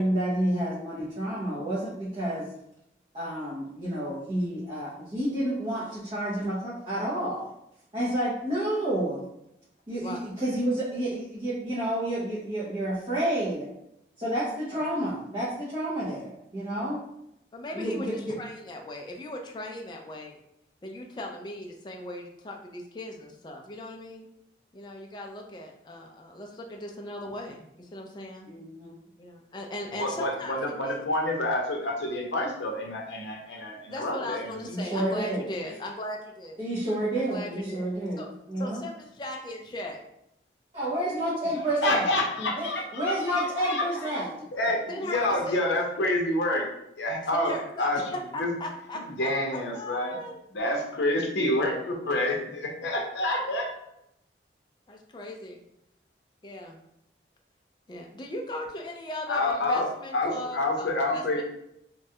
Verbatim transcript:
that he has money trauma wasn't because, um, you know, he uh, he didn't want to charge him a, at all. And he's like, no, because wow. he was, you, you, you know, you, you, you're afraid. So that's the trauma. That's the trauma there, you know? But maybe he was just trained that way. If you were trained that way, then you're telling me the same way you talk to these kids and stuff. You know what I mean? You know, you got to look at, uh, uh, let's look at this another way. You see what I'm saying? Mm-hmm. You know, and, and, and well, sometimes... But, but, the, but the point is, I took, I took the advice, though, and, and, and, and that's what I was going to say. I'm glad you did. I'm glad you did. You sure did. I'm glad you sure did. So, so send Miss Jackie a check. Oh, where's my ten percent? Where's my ten percent? Hey, yo, yo, that's crazy work. Yeah. Oh, uh, this, damn, son. That's crazy work, right? That's crazy. Yeah. Yeah. Do you go to any other I'll, investment I'll, clubs? I'll, I'll say, I'll say,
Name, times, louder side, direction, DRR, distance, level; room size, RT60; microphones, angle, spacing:
voice 1, 0.0-2.5 3.1-7.5 7.9-9.2 9.9-13.7 14.2-17.0 17.7-18.3 28.5-28.9 34.7-35.5 36.6-38.2 38.5-38.8 40.7-42.1 42.4-44.3, right 1 dB, 30° right, -10 dB, 0.8 m, -29 dB
voice 2, 17.5-20.4 20.8-24.3 24.7-28.5 29.2-31.0 33.9-36.6 37.3-37.9 38.2-38.3 38.6-40.0 44.9-45.7 47.3-47.9 48.3-50.4 52.2-52.3 54.9-55.6 56.4-56.8 57.9-60.9 61.1-61.2, left 1 dB, 25° left, 2 dB, 0.3 m, -38 dB
voice 3, 30.0-34.6 34.9-35.1 35.7-35.8 36.9-37.0 41.6-44.2 44.5-46.7 47.0-48.5 49.1-50.2 50.5-53.7 59.3-61.4, left 1 dB, 80° left, 1 dB, 0.6 m, -28 dB
3.1 x 2.3 x 2.7 m, 0.81 s
head